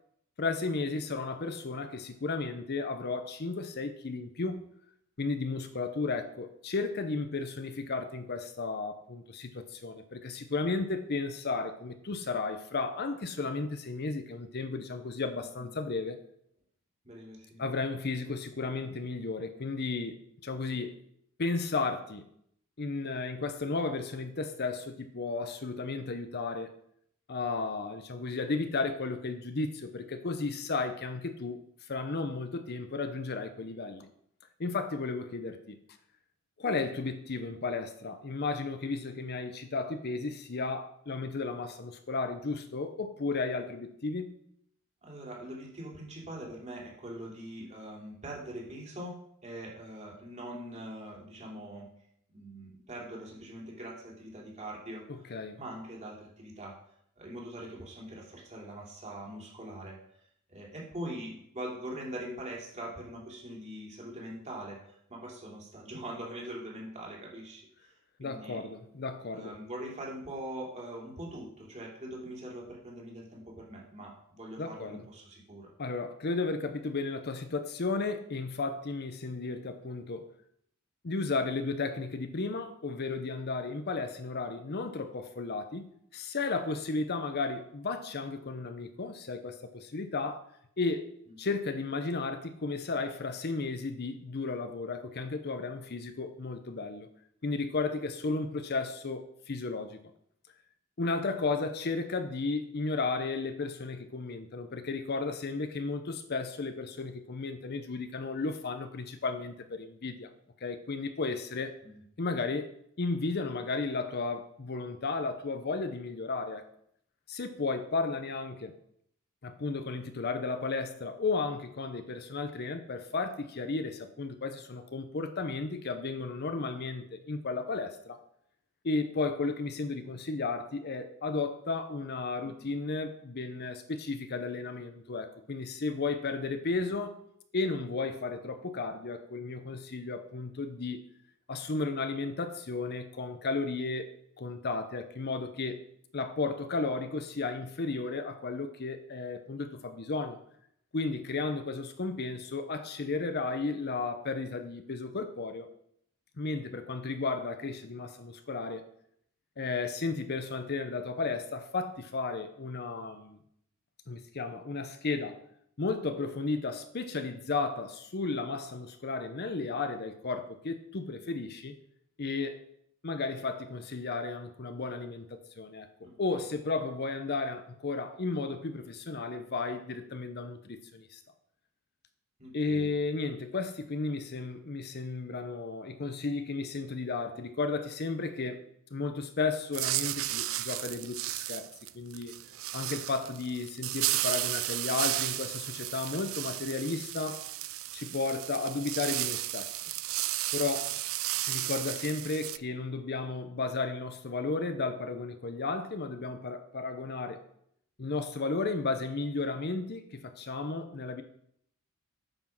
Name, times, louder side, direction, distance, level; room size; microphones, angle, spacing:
voice 1, 0.4-4.7 5.2-16.2 17.6-21.0 21.4-22.2 22.8-26.7 27.3-31.6 31.9-34.1 34.6-35.8 36.6-44.4 55.1-55.6 68.2-69.5 74.6-75.0 75.8-80.3 81.0-90.4 90.8-91.1 91.4-97.1 97.4-100.0 101.0-110.3 110.6-111.7 112.2-112.7 113.0-116.6 117.3-118.7 119.4-128.2 128.8-137.2 137.5-141.0 141.5-144.1 144.4-145.8 146.1-150.4 150.9-155.7 156.4-158.8 159.6-163.4 164.1-165.4 165.8-171.8 172.2-172.6 173.0-175.9 176.2-181.2 182.5-188.6 188.9-191.7 191.9-192.3 192.7-197.4 197.9-199.8 200.5-200.9 201.5-207.4 208.0-211.2, left 3 dB, 50° left, 0.7 m, -34 dB
voice 2, 17.0-17.6 45.0-51.9 52.3-55.0 55.6-56.8 57.2-60.0 60.5-67.9 68.2-68.7 69.3-75.7 111.8-112.0 132.4-132.7 176.0-176.1 182.4-182.9, right 1 dB, 30° right, 2.9 m, -43 dB
sound 1, 189.7-202.6, right 16 dB, 65° right, 0.4 m, -33 dB
8.9 x 6.2 x 5.9 m
head